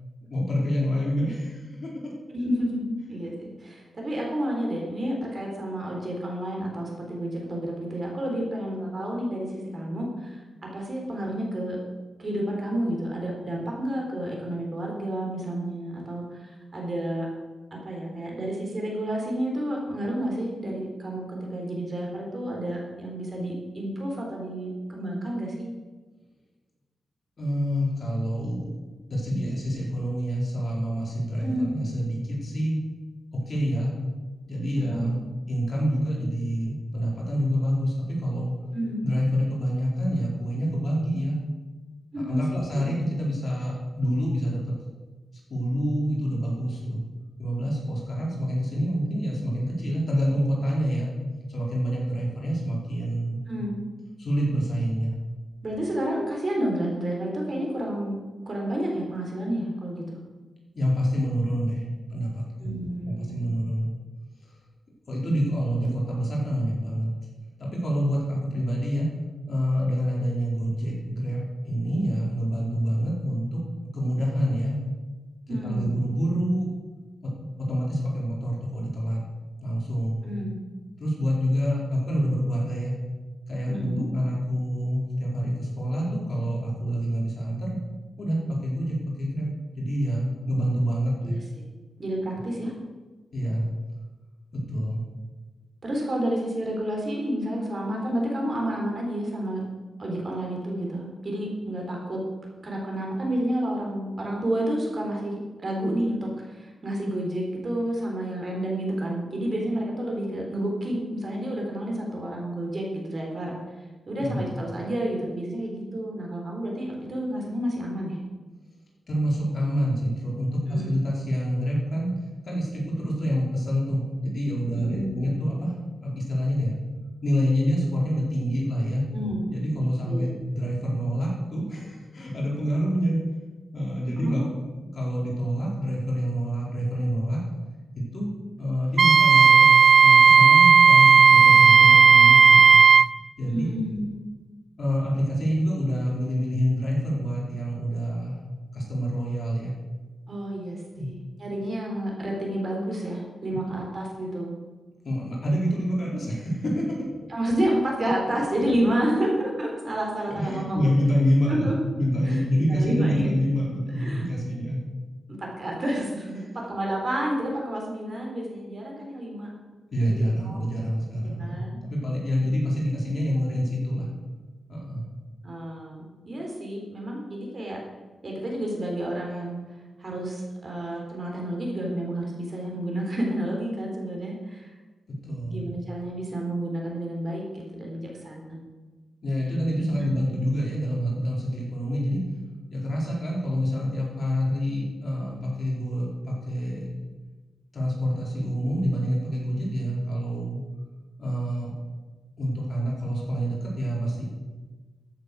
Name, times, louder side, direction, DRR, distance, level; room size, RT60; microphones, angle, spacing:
voice 1, 0.3-1.9 27.4-28.8 29.1-32.8 33.3-33.9 34.4-35.2 35.5-38.5 39.0-41.4 42.1-44.7 45.5-47.0 47.4-51.1 51.5-53.4 54.2-55.1 60.7-61.8 62.1-62.7 63.0-63.9 65.1-67.1 67.6-69.1 69.5-73.6 73.9-74.8 75.5-76.7 77.2-79.2 79.6-80.2 81.0-83.0 83.5-87.8 88.2-89.5 89.8-91.4 93.3-93.7 94.5-95.0 114.1-114.4 119.1-122.1 122.4-125.7 126.0-126.7 127.2-129.0 129.5-133.2 133.7-134.5 134.8-137.4 137.9-138.3 138.6-139.7 140.0-142.8 143.4-143.7 144.8-148.4 148.7-149.7 150.9-151.1 153.5-153.6 155.0-157.0 160.3-161.7 162.0-164.8 169.9-174.1 174.7-175.0 185.1-185.7 189.2-192.2 192.7-196.9 197.7-200.6 201.2-201.7 202.4-204.2, equal, 55° left, -4 dB, 4.5 m, -27 dB
voice 2, 2.3-10.4 10.7-11.8 12.2-17.3 17.8-25.7 31.4-31.8 34.8-35.1 38.7-39.0 42.1-43.0 53.5-53.8 55.6-58.1 58.5-60.2 62.6-63.4 65.8-65.9 75.5-76.0 80.2-80.6 83.7-84.0 91.2-91.4 92.0-92.7 95.8-99.6 100.0-102.2 102.6-105.3 105.6-113.6 114.1-118.2 120.7-121.0 124.7-125.3 129.1-129.5 130.1-130.3 134.2-134.5 143.5-144.3 150.3-154.6 157.3-160.9 161.5-161.8 162.2-163.3 163.9-164.3 165.3-169.5 170.4-170.6 171.4-171.8 175.4-177.8 178.2-179.6 180.0-184.7 185.5-188.6 189.9-190.1, right 1 dB, 45° right, -1 dB, 4.0 m, -30 dB
Wind instrument woodwind instrument, 139.0-143.1, right 5 dB, 65° right, 0.4 m, -13 dB
14.0 x 8.1 x 6.5 m, 1.2 s
wide cardioid pair, 110°, 0 cm